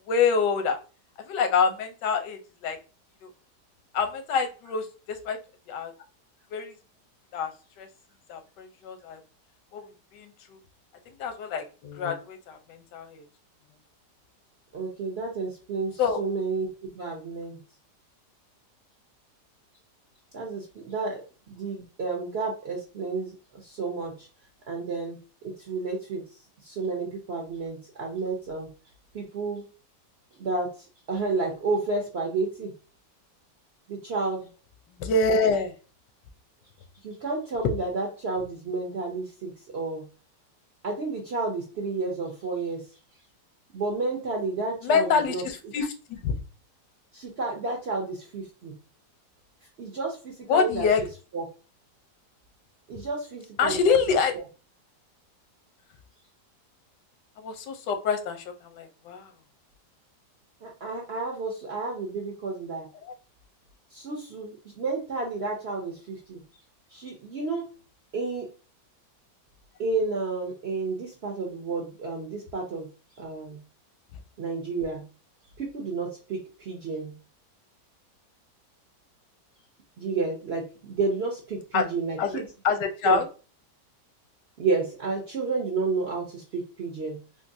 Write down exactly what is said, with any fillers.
way older. I feel like our mental age is like, you know, our mental age grows despite the, our very our stresses, our pressures, and what we've been through. I think that's what like Mm. graduates our mental age. You know. Okay, that explains so So many people I've met. That is that the um, gap explains so much, and then it relates with so many people I've met. I've met um people that uh, like oh first spaghetti, the child. yeah, You can't tell me that that child is mentally six, or I think the child is three years or four years, but mentally that child is mentally not. she's fifty. She can't. That child is fifty. It's just What physically the that she's heck? four. It's just And physically she that didn't. li- she's I four. I was so surprised and shocked. I'm like, wow. I, I I have also I have a baby cousin that Susu mentally that child is fifty. She you know in in um in this part of the world, um this part of um Nigeria, people do not speak pidgin. Do you get like they do not speak As, pidgin like as, a, kids? as a Yeah. child, Yes, and children do not know how to speak pidgin.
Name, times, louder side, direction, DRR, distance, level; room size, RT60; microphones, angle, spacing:
voice 1, 0.1-0.8 1.3-2.8 3.2-3.3 3.9-5.4 5.7-5.9 6.5-6.7 7.3-7.5 7.8-7.9 8.3-9.2 9.7-9.8 10.1-10.3 11.2-13.2 16.0-16.2 35.0-35.7 44.8-46.3 50.5-51.0 53.6-54.3 57.4-58.4 58.7-59.3 63.0-63.1 81.7-81.9 82.2-83.2, left 5 dB, 90° left, 6 dB, 1.3 m, -26 dB
voice 2, 14.7-17.6 20.3-21.2 21.5-23.4 23.6-24.3 24.7-25.2 25.4-26.2 26.6-28.7 29.1-29.6 30.4-32.7 33.9-34.5 37.0-40.0 40.8-42.8 43.7-45.7 47.1-48.7 49.8-50.9 51.3-51.4 52.9-54.0 60.6-62.9 63.9-66.4 66.9-67.7 68.1-68.5 69.8-72.9 73.1-73.6 74.4-75.0 75.6-77.1 80.0-82.4 83.0-83.2 84.6-87.2, right 3 dB, 60° right, 0 dB, 0.6 m, -31 dB
3.8 x 2.5 x 2.6 m, 0.35 s
omnidirectional pair, 1.8 m